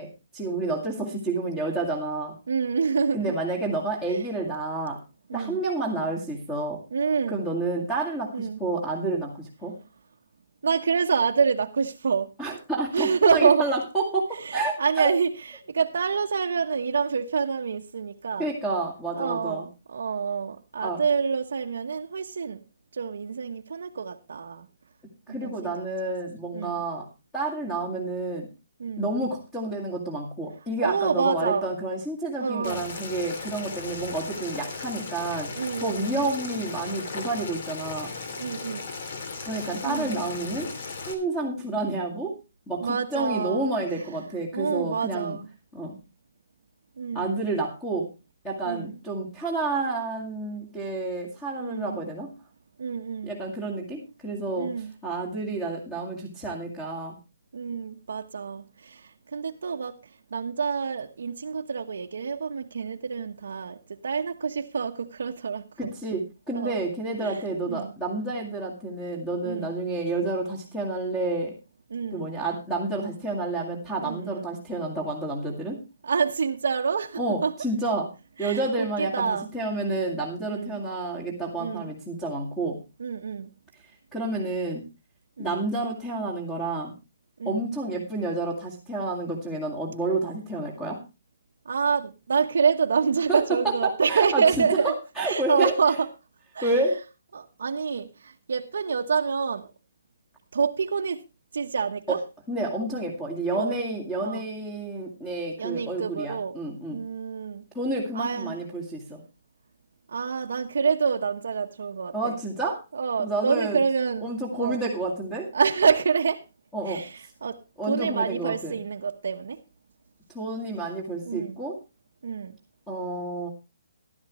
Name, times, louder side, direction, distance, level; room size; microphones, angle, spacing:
voice 1, 0.0-2.4 3.1-5.0 5.3-6.8 7.3-9.7 12.4-15.1 18.4-19.7 20.8-21.0 25.3-27.1 27.3-28.5 29.0-35.5 35.8-38.1 39.4-40.7 41.0-42.3 42.7-45.4 45.7-46.0 47.1-48.1 48.4-52.3 53.2-54.7 55.0-57.2 65.8-66.2 66.5-71.5 72.1-75.8 77.2-78.1 78.4-82.8 84.1-84.8 85.4-87.0 87.5-91.0 93.3-93.4 93.8-95.7 96.6-97.0 102.1-102.2 102.5-107.0 107.7-109.2 112.1-112.8 113.2-113.8 114.2-115.5 116.7-117.0 117.8-118.8 120.3-121.8 122.9-123.5, right 2 dB, 10° left, 2.1 m, -29 dB
voice 2, 2.5-3.3 4.1-4.2 5.3-5.6 6.9-7.4 8.3-8.6 10.6-12.3 12.9-13.7 14.3-18.5 19.1-22.6 22.9-24.7 25.3-25.9 26.5-26.8 28.8-29.1 30.8-31.7 32.4-32.9 35.5-36.2 38.4-38.9 39.8-40.1 42.8-43.7 44.5-45.5 47.0-47.4 48.6-48.9 51.6-52.0 52.8-53.4 54.6-54.9 57.5-60.0 60.3-65.9 66.5-66.8 67.2-67.9 69.4-69.7 71.9-72.3 74.0-74.5 76.0-77.5 78.4-79.5 80.4-80.8 81.6-81.9 83.0-83.5 85.4-85.5 87.4-87.6 91.6-94.9 95.3-96.1 96.5-96.7 97.3-99.7 100.5-101.2 101.5-102.2 103.5-103.8 104.2-104.5 105.6-106.6 106.9-107.6 108.1-108.6 110.1-112.4 112.9-114.8 115.5-116.4 116.9-117.6 117.9-119.6 121.2-121.6 122.2-122.5, right 6 dB, 65° right, 1.1 m, -27 dB
Boiling, 32.6-41.1, left 4 dB, 45° left, 2.7 m, -36 dB
14.5 x 12.0 x 3.1 m
hypercardioid pair, 175°, 0 cm